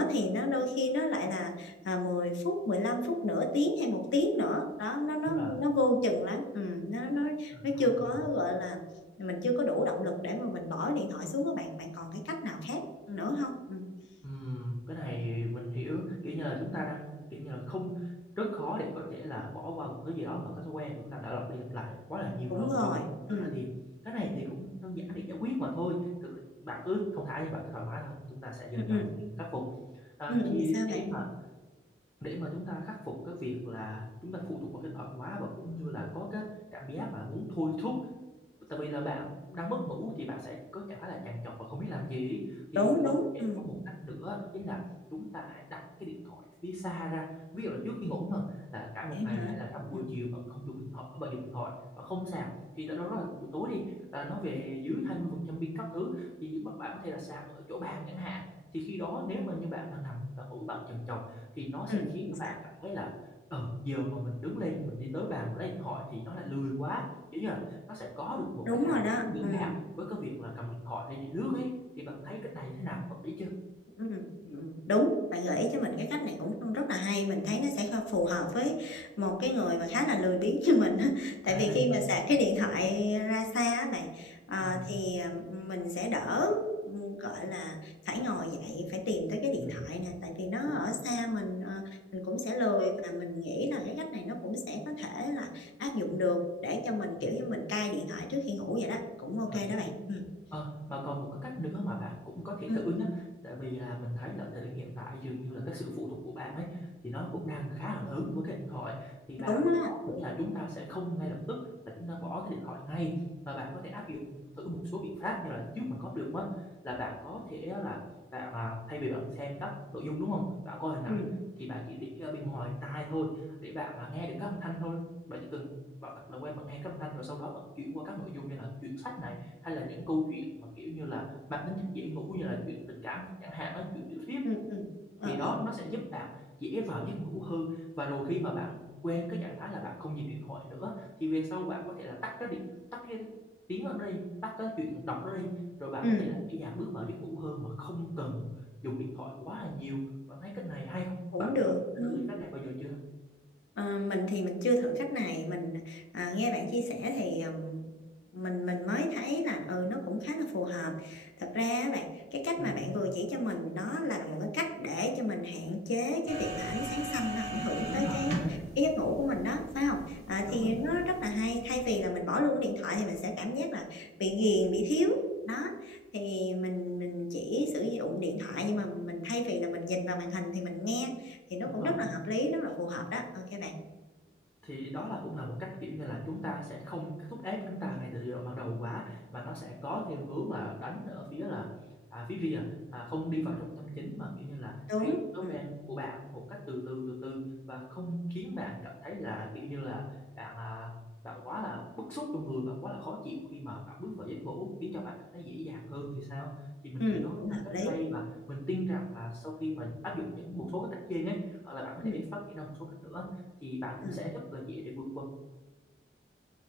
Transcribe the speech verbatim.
thì nó đôi khi nó lại là, à, mười phút, mười lăm phút, nửa tiếng hay một tiếng nữa, đó, nó nó Đúng rồi. nó vô chừng lắm, ừm, nó nó nó Ừm. chưa có, gọi là, mình chưa có đủ động lực để mà mình bỏ điện thoại xuống á bạn. Bạn còn cái cách nào khác nữa hông? Ừm. Ừm, cái này mình hiểu, kiểu như là, chúng ta đang, kiểu như là, không rất khó để có thể là bỏ qua một cái gì đó mà cái thói quen của chúng ta đã lặp đi lặp lại quá là nhiều Đúng lần rồi. rồi, Thực ra ừm. thì cái này thì cũng đơn giản để giải quyết mà thôi, thực bạn cứ thong thả nha, bạn cứ thoải mái thôi, chúng ta sẽ dần Ừm, dần ừm. khắc phục. À, Ừm, thì sao để bạn? mà để mà chúng ta khắc phục cái việc là chúng ta phụ thuộc vào điện thoại quá và cũng như là có cái cảm giác là muốn thôi thúc, tại vì là bạn đang mất ngủ thì bạn sẽ có trạng thái là trằn trọc và không biết làm gì, thì Đúng, có đúng, thể có ừm. một cách nữa đó chính là chúng ta hãy đặt cái điện thoại phía xa ra. Ví dụ là trước khi ngủ mà, là cả một Vậy ngày hả? hay là cả một buổi Ừm. chiều bạn không dùng điện thoại bạn dùng điện thoại, bạn không sạc, thì đâu đó là buổi tối đi, à, nó về dưới hai mươi phần trăm pin các thứ, thì b bạn có thể là sạc ở chỗ bàn chẳng hạn. Thì khi đó nếu mà như bạn đang nằm, bạn ngủ bạn trằn trọc thì nó sẽ Ừm, khiến cho bạn sao? cảm thấy là, ờ, giờ mà mình đứng lên mình đi tới bàn mình lấy điện thoại thì nó lại lười quá, kiểu như là, nó sẽ có được một cái Đúng rào rồi đó, cản giữa bạn ừm. với cái việc là cầm điện thoại lên để lướt ấy, thì bạn thấy cách này thế nào, hợp lý chưa? Ừm, ừm, đúng, bạn gợi ý cho mình cái cách này cũng rất là hay, mình thấy nó sẽ kh phù hợp với một cái người mà khá là lười biếng như mình á. Tại vì khi mà sạc cái điện thoại ra xa á bạn, ờ, Ừm. thì, ờ, mình sẽ đỡ, ừm, gọi là, phải ngồi dậy, phải tìm tới cái điện Ừm. thoại nè, tại vì nó Đúng ở rồi. xa mình, ờ, mình cũng sẽ lười và mình nghĩ là cái cách này nó cũng sẽ có thể là áp dụng được để cho mình, kiểu như, mình cai điện thoại trước khi ngủ vậy đó, cũng ô Ờ. kê đó bạn, ừm. Ờ, mà còn một cái cách nữa mà bạn cũng có thể Ừm. thử nhá, tại vì là mình thấy là thời điểm hiện tại dường như là cái sự phụ thuộc của bạn ấy, thì nó cũng đang khá là lớn với cái điện thoại, thì Đúng bạn á. có thể là chúng ta sẽ không ngay lập tức là chúng ta bỏ cái điện thoại ngay, mà bạn có thể áp dụng thử một số biện pháp như là trước mình có áp dụng á, là bạn có thể á là bạn, à, thay vì bạn xem các nội dung, đúng hông? Bạn coi hình ảnh Ừm. thì bạn chỉ để ở bên ngoài tai thôi, để bạn, à, nghe được các âm thanh thôi. Bạn chỉ cần bạn tập làm quen bạn nghe các âm thanh rồi sau đó bạn chuyển qua các nội dung như là truyện sách này, hay là những câu chuyện mà, kiểu như là, mang tính chất dễ ngủ như là chuyện tình cảm chẳng hạn á, chuyện tiểu thuyết. Ừm, ừm, ờ, Thì ờ. đó, nó sẽ giúp bạn dễ vào giấc ngủ hơn, và rồi khi mà bạn quen cái trạng thái là bạn không nhìn điện thoại nữa, thì về sau bạn có thể là tắt cái điện tắt cái tiếng đó đi, tắt cái chuyện đọc đó đi, rồi bạn có thể Ừm. là dễ dàng bước vào giấc ngủ hơn mà không cần dùng điện thoại quá là nhiều. Bạn thấy cách này hay hông? Cũng Bạn có được, thử ừm. cái cách này bao giờ chưa? Ờ, mình thì mình chưa thử cách này, mình, à, nghe bạn chia sẻ thì, ừm, mình mình mới thấy là, ừ, nó cũng khá là phù hợp. Thật ra á bạn, cái cách mà Ừm. bạn vừa chỉ cho mình nó là một cái cách để cho mình hạn chế cái việc là ánh sáng xanh nó ảnh hưởng Đúng tới rồi. cái cái giấc ngủ của mình đó, phải hông? À, Đúng rồi. thì nó rất là hay, thay vì là mình bỏ luôn cái điện thoại thì mình sẽ cảm giác là bị ghiền, bị thiếu, đó, thì mình mình chỉ sử dụng điện thoại nhưng mà mình thay vì là mình nhìn vào màn hình thì mình nghe, thì nó Đúng cũng rất rồi. là hợp lý, rất là phù hợp đó. Ô kê bạn. Thì đó là cũng là một cách, kiểu như là, chúng ta sẽ không thúc ép chúng ta ngay từ giai đoạn ban đầu quá, mà nó sẽ có theo hướng là đánh ở phía là, à, phía rìa, à, không đi vào trọng tâm chính mà, kiểu như là, thay Đúng, đổi thói ừm. quen của bạn một cách từ từ, từ từ và không khiến bạn cảm thấy là, kiểu như là, bạn, à, bạn quá là bức xúc trong người, bạn quá là khó chịu khi mà bạn bước vào giấc ngủ, khiến cho bạn cảm thấy dễ dàng hơn thì sao? Thì mình nghĩ Ừm, đó cũng cũng là hợp cách lý. hay và mình tin rằng là sau khi mà áp dụng những một số cái cách trên ấy, hoặc là bạn có Ừm. thể phát triển ra một số cách nữa, thì bạn cũng Ừm. sẽ rất là dễ để vượt qua.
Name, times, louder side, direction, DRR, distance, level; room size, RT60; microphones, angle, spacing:
voice 1, 0.0-8.8 9.2-12.8 13.1-13.8 22.5-23.5 28.7-29.1 30.3-31.0 42.8-43.6 49.1-49.5 49.9-50.0 61.9-62.5 68.7-69.7 74.0-100.3 102.7-102.9 109.5-109.9 121.1-121.3 134.4-134.8 135.2-135.5 146.0-146.4 151.3-152.2 153.8-157.9 158.3-168.3 168.8-183.7 194.9-195.6 207.0-207.9 212.0-212.3 214.0-214.3, left 1 dB, 90° left, 5 dB, 0.4 m, -31 dB
voice 2, 7.5-8.0 14.2-23.0 23.3-23.6 24.0-29.0 29.4-31.3 32.2-38.1 38.7-43.1 43.5-43.7 44.0-44.8 45.1-58.5 58.7-63.1 63.5-73.5 81.5-81.9 84.6-84.9 89.6-89.7 90.7-90.8 97.2-97.3 99.5-100.0 100.5-118.0 118.3-125.7 126.0-134.4 135.2-142.6 142.9-143.3 143.7-153.1 162.6-162.8 167.9-168.5 170.5-170.9 181.6-182.0 184.6-191.7 192.1-213.3 213.6-215.2, left 1 dB, 15° left, -2 dB, 0.4 m, -38 dB
sound 1, 166.3-172.0, right 2 dB, 40° right, 0.6 m, -40 dB
2.8 x 2.6 x 3.3 m, 1.2 s
head